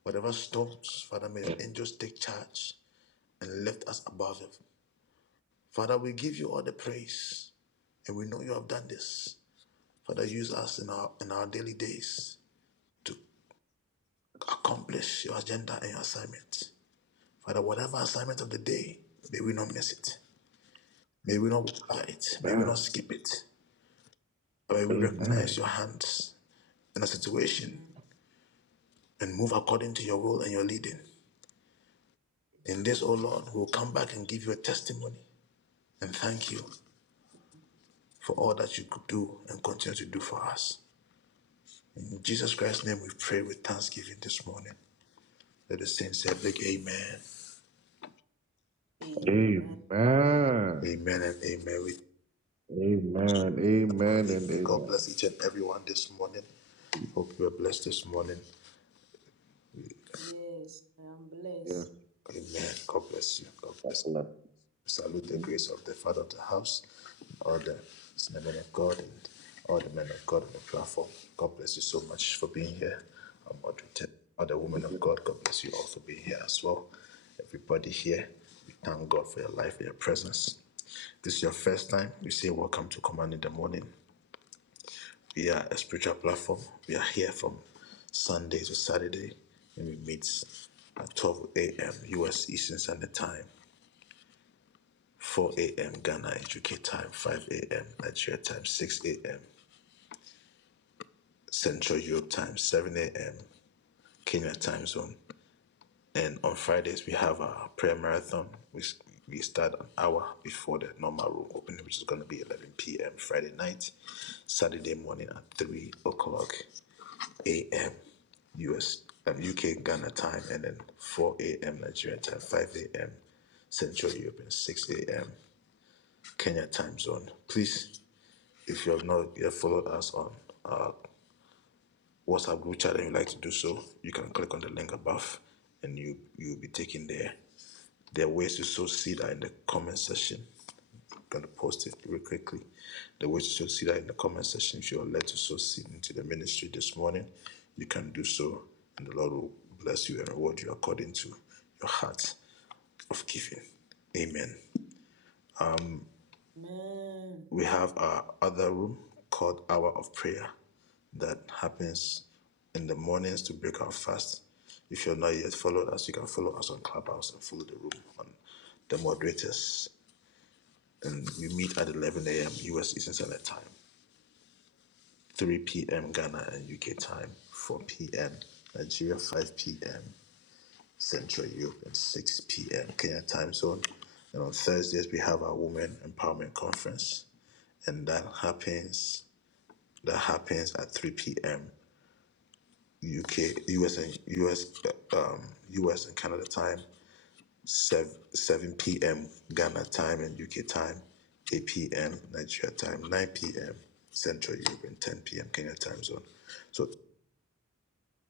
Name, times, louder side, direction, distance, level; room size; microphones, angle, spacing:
voice 1, 0.1-2.7 3.4-4.4 5.8-7.4 8.1-9.3 10.1-12.3 13.1-13.2 14.5-16.7 17.5-18.9 19.3-20.2 21.2-23.4 24.7-26.3 27.0-27.7 29.2-31.0 32.7-35.1 36.0-36.7 38.2-38.8 39.1-40.8 42.0-44.7 45.7-47.2 50.8-52.0 53.3-53.4 54.1-56.4 57.2-58.4 59.8-59.9 60.1-60.3 62.3-64.0 64.9-66.8 67.4-67.8 68.2-69.1 69.7-71.1 71.4-73.0 73.6-74.1 74.4-76.8 77.7-78.3 78.8-80.5 80.9-83.9 84.9-85.1 85.4-86.6 86.9-87.6 88.1-89.3 89.8-90.4 91.0-93.4 95.2-99.4 101.5-103.4 104.3-105.1 106.1-108.5 108.7-108.9 109.3-112.4 112.8-115.3 115.6-116.6 117.1-117.9 118.5-119.0 119.3-120.7 121.0-123.1 123.7-125.3 126.4-127.9 128.7-130.3 130.6-130.9 132.3-135.4 135.8-137.3 138.1-140.4 141.3-145.8 146.2-147.2 147.9-148.6 149.0-149.5 149.8-151.3 151.8-152.3 153.1-153.5 154.1-154.5 155.6-156.0 157.5-159.0 159.3-160.5 161.1-162.2 162.7-164.4 164.9-167.8 168.9-169.9 171.0-173.6 175.4-177.3 177.6-178.4 178.7-180.0 181.0-183.9 184.3-187.2 187.8-189.2 190.0-191.7 193.0-196.8 197.7-198.1 198.3-200.9 201.5-203.7 204.1-206.2 206.5-206.9, left 7 dB, 50° left, 0.3 m, -33 dB
voice 2, 22.4-22.7 24.9-25.5 49.2-49.6 49.9-50.9 52.7-54.9 56.9-57.1 61.7-61.8 63.8-64.3 65.3-65.5 74.7-75.0, right 3 dB, 25° right, 0.4 m, -28 dB
voice 3, 27.5-27.9 32.5-33.2 49.0-49.8 60.2-61.9 156.6-157.5, right 2 dB, 75° right, 0.9 m, -43 dB
10.5 x 7.0 x 6.0 m
head